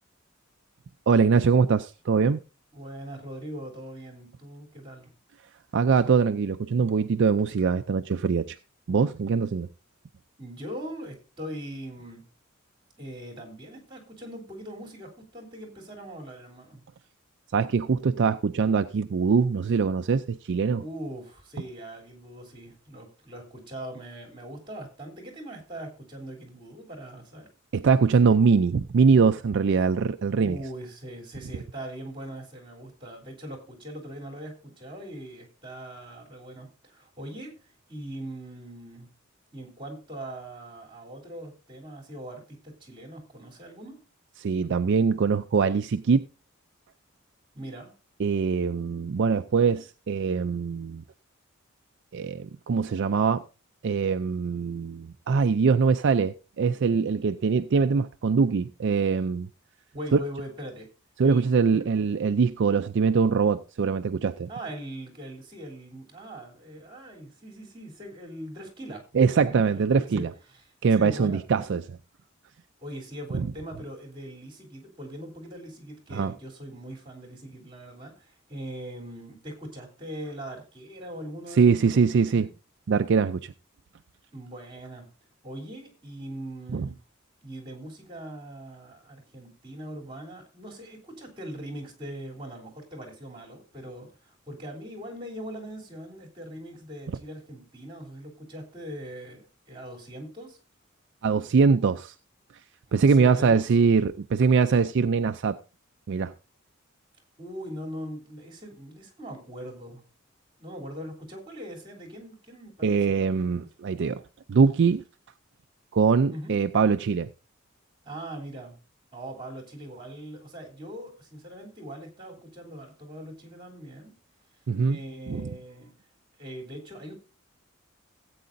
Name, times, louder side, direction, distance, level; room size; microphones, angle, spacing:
voice 1, 1.1-2.4 5.7-8.6 8.9-9.7 17.5-20.8 27.7-30.6 44.4-46.2 48.2-51.0 52.1-53.4 53.8-59.5 60.1-60.2 61.2-64.5 69.1-70.3 70.8-72.0 73.3-73.5 76.1-76.3 81.6-82.5 82.9-83.5 86.7-86.9 101.2-102.1 102.9-105.6 106.1-106.3 112.8-114.2 114.5-115.0 115.9-117.3 124.7-125.0 125.3-125.4, right 5 dB, 60° right, 0.4 m, -23 dB
voice 2, 2.7-5.1 10.4-12.2 13.0-16.8 20.8-27.5 30.3-37.5 37.9-39.1 39.5-44.0 47.5-47.9 59.9-60.9 61.2-61.5 61.7-61.8 64.5-69.3 69.7-70.6 70.9-71.4 72.8-82.5 84.3-85.1 85.4-87.0 87.4-100.6 103.1-103.6 107.4-110.0 110.6-113.7 116.3-116.6 118.0-118.8 119.1-124.1 124.9-125.9 126.4-127.1, right 1 dB, 25° right, 3.2 m, -41 dB
17.0 x 8.6 x 2.6 m
head